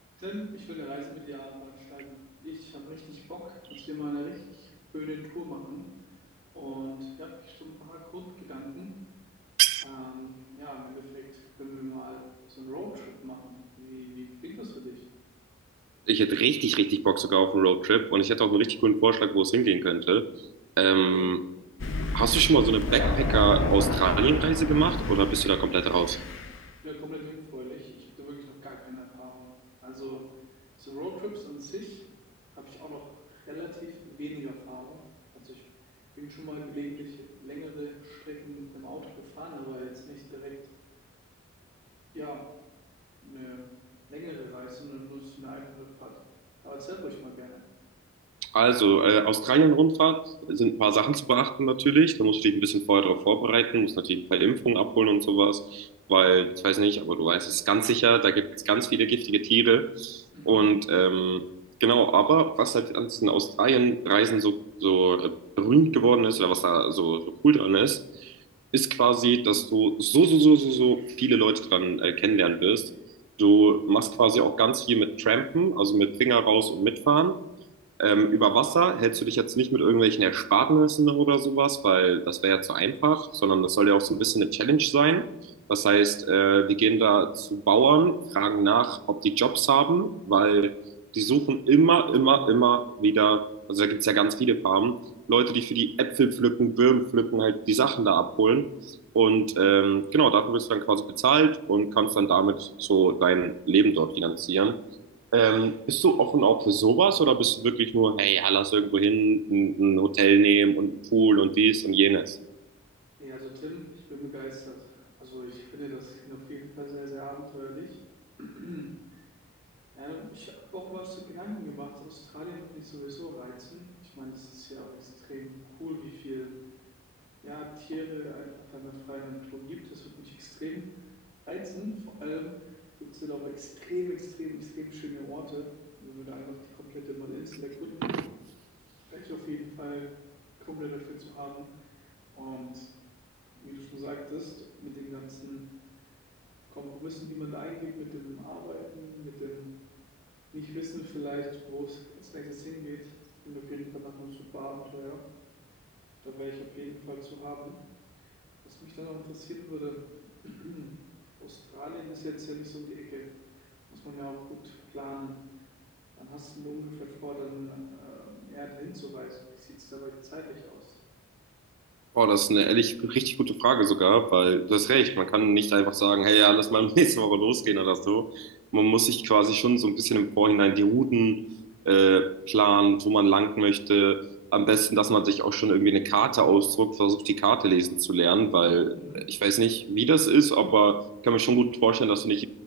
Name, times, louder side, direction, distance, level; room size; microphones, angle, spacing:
voice 1, 0.2-6.3 6.5-8.9 9.8-15.0 20.9-21.3 26.8-29.5 29.8-30.3 30.8-32.1 32.5-35.0 35.3-35.6 36.1-40.6 42.1-42.5 43.2-43.6 44.1-46.2 46.6-47.6 60.3-60.7 113.2-118.0 118.4-119.2 119.9-126.5 127.4-131.0 131.5-135.7 136.0-138.1 139.1-140.1 140.6-143.0 143.5-145.7 146.7-149.7 150.5-153.1 153.4-155.2 156.2-157.8 158.2-158.3 158.6-160.0 160.4-160.9 161.4-165.4 166.2-171.0 188.9-189.2, equal, 15° right, 3.0 m, -41 dB
voice 2, 16.1-20.3 20.8-21.4 22.1-26.2 48.4-61.4 61.8-64.6 64.8-68.3 68.7-72.9 73.4-77.4 78.0-85.3 85.7-90.7 91.1-95.0 95.3-98.7 99.1-104.8 105.3-112.4 138.1-138.2 172.1-181.4 181.9-184.2 184.5-188.9 189.3-192.4, right 6 dB, 80° right, 0.4 m, -22 dB
Thunder, 21.8-26.6, left 2 dB, 65° left, 0.6 m, -29 dB
10.5 x 8.6 x 3.5 m
head